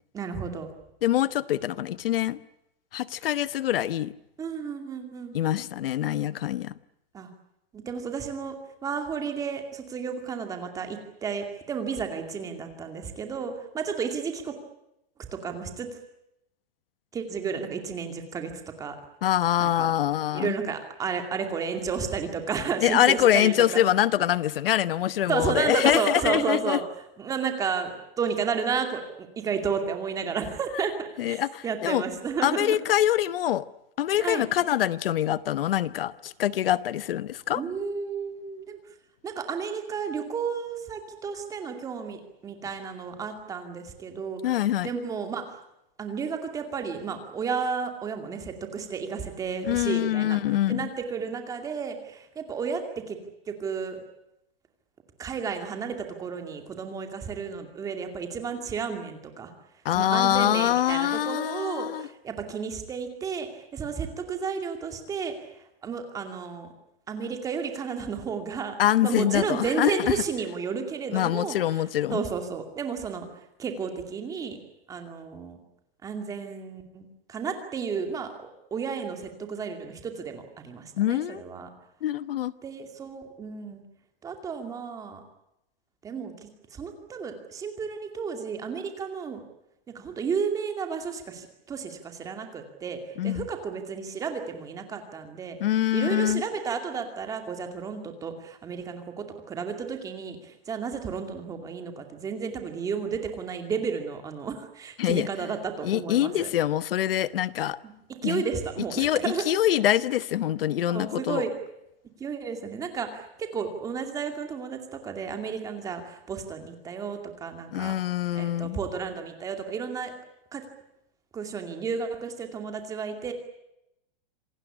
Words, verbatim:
なるほど。で、もうちょっといたのかな、いちねんはちかげつぐらいうんうんうんうん。いましたね、なんやかんや。あ、でも私もワーホリで卒業後カナダまた行って、でもビザがいちねんだったんですけど、まあちょっと一時帰国とかもしつつっていうぐらい、なんかいちねんじゅっかげつとか、なんかいろいろあなんかあれ、あれこれ延長したりとかあ。え、申あれ請これした延り長とすれか。ばなんとかなるんですよね、あれの面白いそうそう、もので。なんとかそうそうそうそう。まあなんかどうにかなるな、こ意外とって思いながら えーあ、やっでてましも、アメリた。カよりも、アメリカよりもはい。カナダに興味があったのは何かきっかけがあったりするんですうーん、か？でもなんかアメリカ旅行先としての興味みたいなのはあったんですけど、はいはい。でもまあ、あの留学ってやっぱり、まあ、親、親もね説得して行かせてうほしいみたいなってなっんてくる中で、やっぱ親って結局海外の離れたところに子供を行かせるの上でやっぱり一番治安面とかその安全面みたいなところをあやっぱ気にしていて、でその説得材料としてあむあのアメリカよりカナダの方が、あ、安まあ、も全ちだろと。ん全然都市にもよるけれどまあもちろも、んもちろそん。うそうそう、でもその傾向的にあの安全かなっていう、まあ親への説得材料の一つでもありましうたね、それん、は。なるほど。で、そう、うん。とあとはまあ、でもけその多分シンプルに当時アメリカのなんか本当有名な場所しかし都市しか知らなくって、うで深ん。く別に調べてもいなかったんうで、いろいろ調ーん。べた後だったらこうじゃあトロントとアメリカのこことか比べた時に、じゃあなぜトロントの方がいいのかって全然多分理由も出てこないレベルのあのいや決いめや、方だったといい、思いいいんまです。よ。もうそれで、なんか、勢いね、でしたもう勢い、勢い大事ですよ、本当に。いろんなそうこすごいと。勢いでしたね。なんか結構同じ大学の友達とかでアメリカのじゃあボストンに行ったよとか、なんうーか、えっと、ん。ポートランドに行ったよとかいろんな各所に留学してる友達はいて、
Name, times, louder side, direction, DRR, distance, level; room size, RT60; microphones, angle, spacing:
voice 1, 0.1-0.7 4.4-5.3 7.1-7.3 7.7-14.6 15.3-15.9 17.1-19.0 19.6-19.9 20.3-23.8 25.3-26.8 27.2-31.4 31.6-32.8 34.2-34.5 37.5-38.8 39.2-44.4 44.8-45.6 46.0-50.4 50.7-53.2 53.5-54.0 55.2-59.5 59.9-66.7 67.1-68.8 69.0-71.6 72.1-73.3 73.6-74.6 74.9-75.6 76.0-78.3 78.7-81.7 82.6-83.8 84.2-85.2 86.0-89.4 89.9-95.6 95.9-106.5 107.8-107.9 108.2-109.4 110.9-111.5 112.2-118.0 118.3-120.1 120.5-120.7 121.3-123.3, right 6 dB, 10° right, 5 dB, 2.4 m, -32 dB
voice 2, 1.0-2.4 2.9-4.1 5.3-6.7 19.2-20.5 22.8-26.8 31.2-32.0 32.4-33.7 34.0-37.6 44.4-44.9 49.6-50.9 59.8-62.1 68.8-70.1 71.1-72.2 81.0-81.4 82.0-82.5 93.2-93.5 95.6-96.4 105.0-105.3 105.8-107.8 108.2-108.4 109.0-111.4 117.7-118.8, left 12 dB, 70° left, 17 dB, 1.0 m, -24 dB
27.0 x 18.0 x 9.9 m, 0.84 s
supercardioid pair, 175°, 29 cm